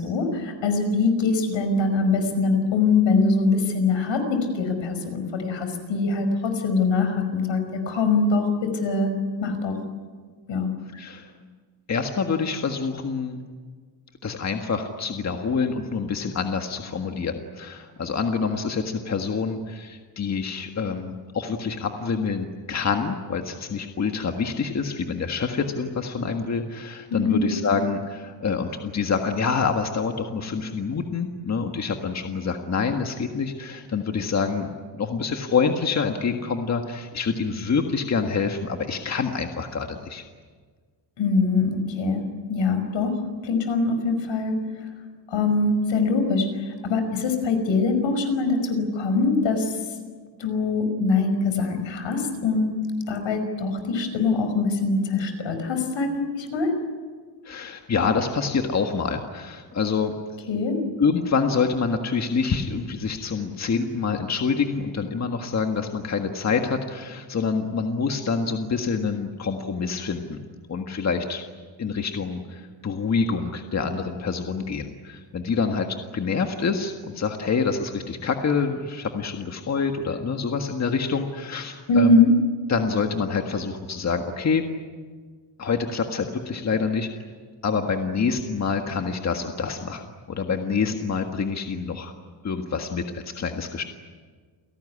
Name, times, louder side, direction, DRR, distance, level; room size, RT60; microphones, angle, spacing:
voice 1, 0.0-9.1 9.4-9.7 10.5-10.7 27.1-27.4 41.2-42.2 42.5-43.1 43.4-44.5 45.3-46.5 46.8-49.7 50.4-52.8 53.1-56.7 60.5-60.8 81.9-82.3, left 3 dB, 80° left, 7 dB, 5.7 m, -23 dB
voice 2, 10.9-11.3 11.9-13.4 14.2-40.2 57.4-60.1 61.0-70.4 70.7-71.4 71.8-82.1 82.7-84.6 85.6-87.2 87.6-90.0 90.3-92.1 92.4-93.8, left 5 dB, 35° left, 4 dB, 1.7 m, -26 dB
29.0 x 18.0 x 9.9 m, 1.6 s
cardioid pair, 150°, 44 cm